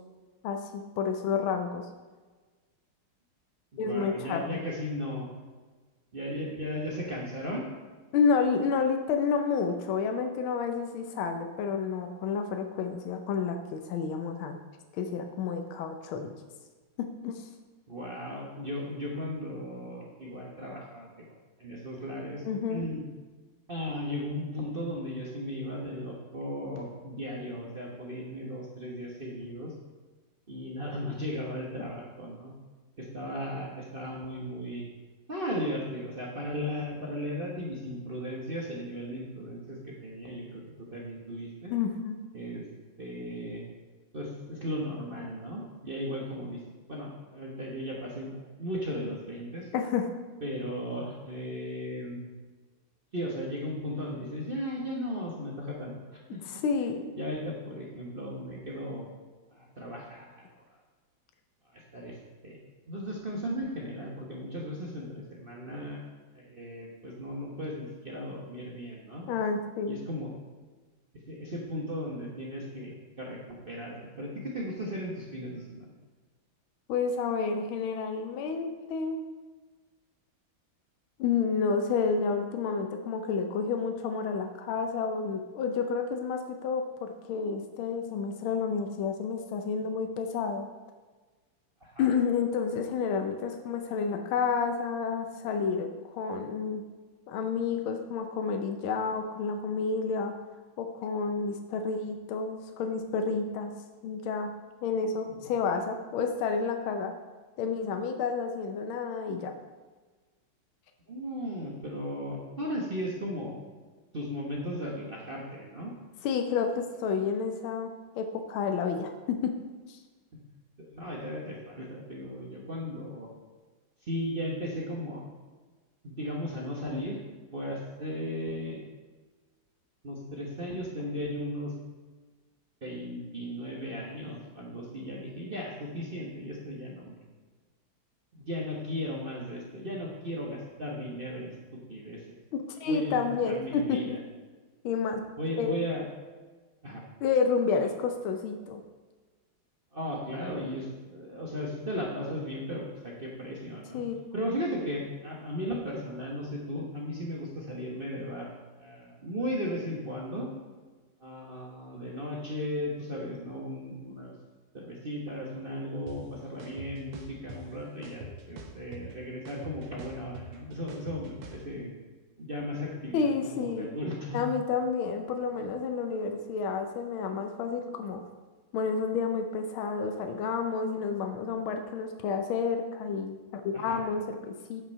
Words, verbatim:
Así, por eso los rangos. Es muy Bueno, ya, ya caro. casi no, ya, ya, ya, ya se cansaron. No, li- no, liter- no mucho, obviamente uno a veces sí sale, pero no con la frecuencia con la que salíamos antes, que sí era como de cada ocho días. Wow, yo, yo cuando igual trabajaba te digo, en estos lares, Ujú. ah, llegó un punto donde yo sí me iba de loco diario, o sea, podía irme dos, tres días seguidos y nada más llegaba al trabajo, ¿no? Que estaba, estaba muy, muy, ah, divertido. O sea, para la, para la edad y mis imprudencias, el nivel de imprudencias que tenía, yo creo que tú también tuviste, Ujú. este, pues es lo normal, ¿no? Ya igual como dices, bueno, ahorita yo ya pasé mucho de los veinte, pero eh, sí, o sea, llega un punto donde dices, ya, ya no se me antoja tanto. Sí, Ya ahorita, por ejemplo, me quedo a trabajar o a a estar este, pues descansando en general, porque muchas veces entre semana, eh, pues no, no puedes ni siquiera dormir bien, ¿no? ah, Y es sí. como ese, ese punto donde tienes que, que recuperarte. Pero a ti, ¿qué te gusta hacer en tus fines de semana? Pues a ver, generalmente, mm, no sé, ya últimamente como que le cogió mucho amor a la casa, o, o yo creo que es más que todo porque este semestre de la universidad se me está haciendo muy pesado. Ajá. Entonces, generalmente es como estar en la casa, salir con amigos, como a comer y ya, o con la familia, o con mis perritos, con mis perritas, ya en eso se basa, o estar en la casa de mis amigas haciendo nada y ya. Mm, pero ahora sí es como tus momentos de relajarte, ¿no? Sí, creo que estoy en esa época de la vida. No, y todavía te falta, te digo, yo cuando sí ya empecé como, digamos, a no salir, fue hace unos tres años, tendría yo unos veintinueve años, cuando sí ya dije, ya, suficiente, ya esto ya no me, ya no quiero más de esto, ya no quiero gastar dinero en estupideces, voy Sí, a también. enfocarme en mi vida, Y más voy, voy que a, ajá, eh, rumbear es costosito. oh, claro, y es, eh, o sea, sí te la pasas bien, pero pues a qué precio, ¿no? Sí. Pero fíjate que a, a mí en lo personal, no sé tú, a mí sí me gusta salirme de bar, ah, muy de vez en cuando, ah, de noche, tú sabes, ¿no? Un- unas cervecitas, un algo, pasarla bien, música un rato y ya después eh, regresar como que a buena hora, ¿no? Eso, eso me parece ya más actividad Sí, como de sí, adulto. a mí también, por lo menos en la universidad se me da más fácil como, bueno, es un día muy pesado, salgamos y nos vamos a un bar que nos queda cerca y Ajá. hablamos, cervecita.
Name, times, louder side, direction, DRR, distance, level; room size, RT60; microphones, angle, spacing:
voice 1, 0.4-1.8 3.8-4.6 8.1-14.6 15.0-16.4 17.2-17.4 22.5-22.8 41.7-42.2 49.7-50.1 56.5-57.2 69.3-70.0 76.9-79.2 81.2-90.7 92.0-95.9 96.1-96.8 97.3-100.3 100.8-103.7 104.0-104.5 104.8-107.1 107.6-109.5 116.2-117.9 118.2-119.5 119.9-120.0 142.5-144.2 144.8-145.2 145.6-145.8 147.2-148.8 153.9-154.2 173.1-173.9 174.3-178.2 178.7-184.8, left 5 dB, 80° left, 5 dB, 1.6 m, -30 dB
voice 2, 3.7-5.3 6.1-7.7 17.9-21.3 21.6-22.4 22.7-23.0 23.7-29.7 30.5-32.5 33.0-34.8 35.3-40.6 40.9-41.7 42.3-42.6 43.0-43.6 44.1-46.6 46.9-49.7 50.4-52.3 53.1-56.4 57.2-59.1 59.5-60.6 61.6-62.2 62.4-62.6 62.9-66.1 66.3-69.3 69.9-70.3 71.3-73.4 73.7-75.9 91.9-92.1 105.2-105.4 111.1-113.6 114.1-115.9 120.8-123.3 124.0-125.3 126.0-127.2 127.5-128.8 130.0-131.7 132.8-137.2 138.3-142.2 142.9-143.2 143.4-144.2 145.4-146.1 146.8-147.0 149.9-154.0 154.3-158.5 158.8-160.5 161.2-164.3 164.7-171.9 172.4-174.4 183.7-184.0, equal, 35° right, -2 dB, 1.1 m, -36 dB
sound 1, 166.1-166.2 166.6-167.6 168.0-169.1 169.5-171.6, right 2 dB, 85° right, 2.0 m, -44 dB
8.7 x 6.1 x 5.5 m, 1.3 s
omnidirectional pair, 2.3 m